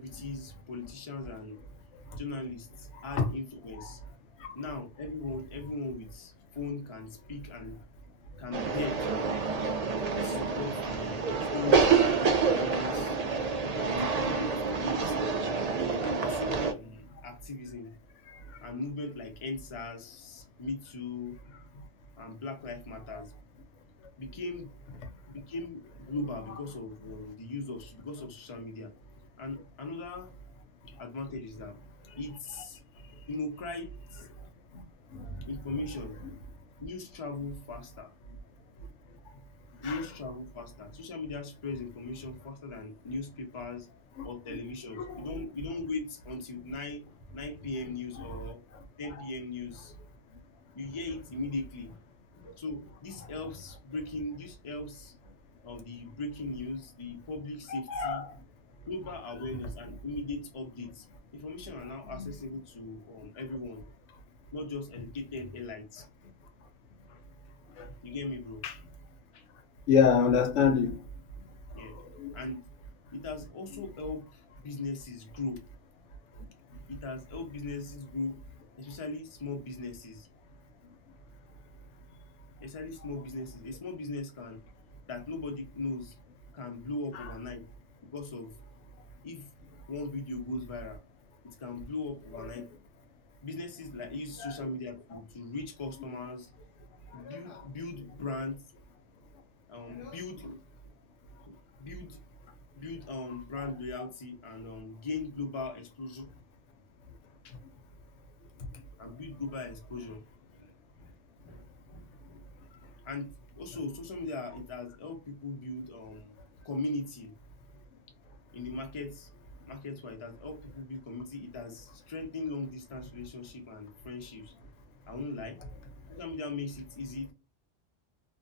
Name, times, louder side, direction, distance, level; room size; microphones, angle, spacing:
voice 1, 0.0-1.6 2.2-4.0 4.5-7.8 8.4-9.1 9.9-13.2 13.7-15.3 16.0-17.9 18.6-21.4 22.2-23.3 24.2-24.7 25.3-28.9 29.4-30.3 31.0-31.8 32.2-32.8 33.3-34.2 35.5-36.2 36.8-38.1 39.8-43.9 44.2-48.6 49.0-49.9 50.7-52.0 52.4-55.1 55.6-58.3 58.8-61.1 61.3-63.8 64.5-66.1 68.0-68.6 69.3-69.4 71.7-72.0 72.3-72.6 73.1-75.6 76.9-78.4 78.8-80.3 82.6-84.6 85.1-86.2 86.5-87.7 88.0-88.5 89.2-89.5 89.9-91.0 91.4-92.7 93.4-96.5 97.1-98.6 99.7-100.6 101.5-102.2 102.8-106.3 107.4-107.5 109.0-110.2 110.5-110.7 111.0-111.1 111.5-111.7 111.9-112.4 113.0-117.3 118.5-119.3 119.6-124.5 125.1-125.6 126.1-127.3, left 3 dB, 40° left, 0.5 m, -39 dB
sound 1, 8.5-16.7, right 5 dB, 65° right, 0.4 m, -28 dB
voice 2, 57.7-58.2 62.2-62.3 67.8-67.9 68.6-68.7 69.9-71.0 72.2-72.3 94.4-94.5, left 6 dB, 80° left, 0.9 m, -26 dB
2.5 x 2.2 x 2.5 m
omnidirectional pair, 1.2 m